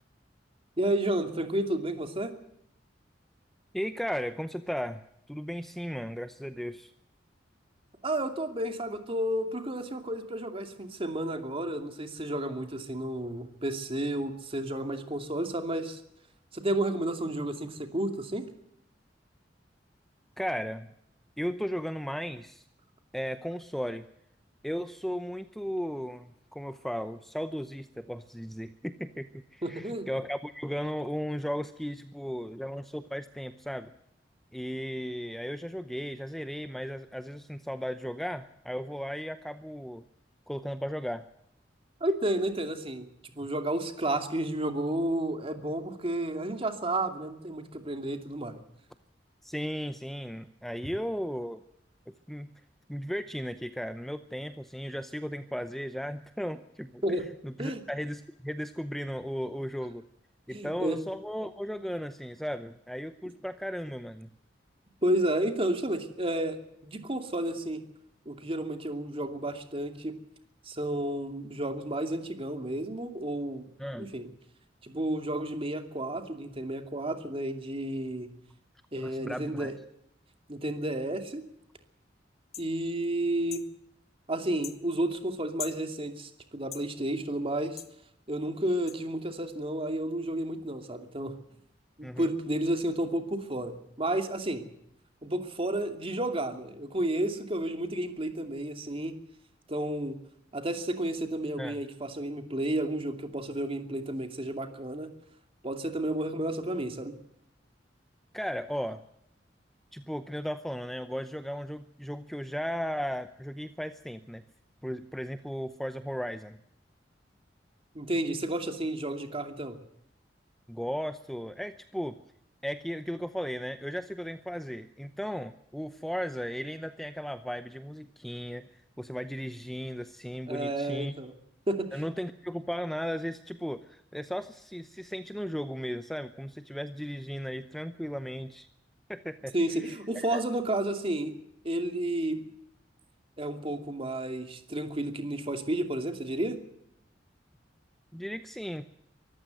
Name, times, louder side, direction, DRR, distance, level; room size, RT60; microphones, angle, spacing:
voice 1, 0.8-2.3 8.0-16.0 16.5-18.4 29.6-30.1 42.0-43.1 43.4-48.6 57.0-57.3 57.6-57.8 60.5-61.0 65.0-67.8 68.3-70.2 70.6-73.7 74.0-74.3 74.8-78.3 78.9-79.7 80.5-81.4 82.6-83.6 84.3-87.8 88.3-91.4 92.0-94.6 95.2-99.1 99.7-100.2 100.5-105.1 105.6-107.1 117.9-119.8 130.5-131.3 131.7-132.0 139.5-141.3 141.6-142.4 143.4-146.6, right 1 dB, 30° right, 6 dB, 2.6 m, -31 dB
voice 2, 3.7-5.0 5.3-6.9 20.4-20.9 21.4-22.6 23.1-24.0 24.6-33.9 34.5-40.0 40.5-41.3 49.4-51.6 52.3-52.5 52.9-57.2 57.4-60.0 60.5-64.3 73.8-74.1 79.0-79.7 92.0-92.3 101.6-101.8 108.3-109.0 109.9-114.4 114.8-116.6 120.7-122.2 122.6-128.7 129.0-131.1 131.9-138.7 139.1-140.4 148.1-148.8, equal, ahead, 10 dB, 0.7 m, -36 dB
sound 1, 82.5-82.7 83.5-83.7 84.6-84.8 85.6-85.8 86.7-86.9 87.8-87.9 88.9-89.0, left 9 dB, 40° left, 1.2 m, -40 dB
24.0 x 14.5 x 7.8 m, 0.76 s
head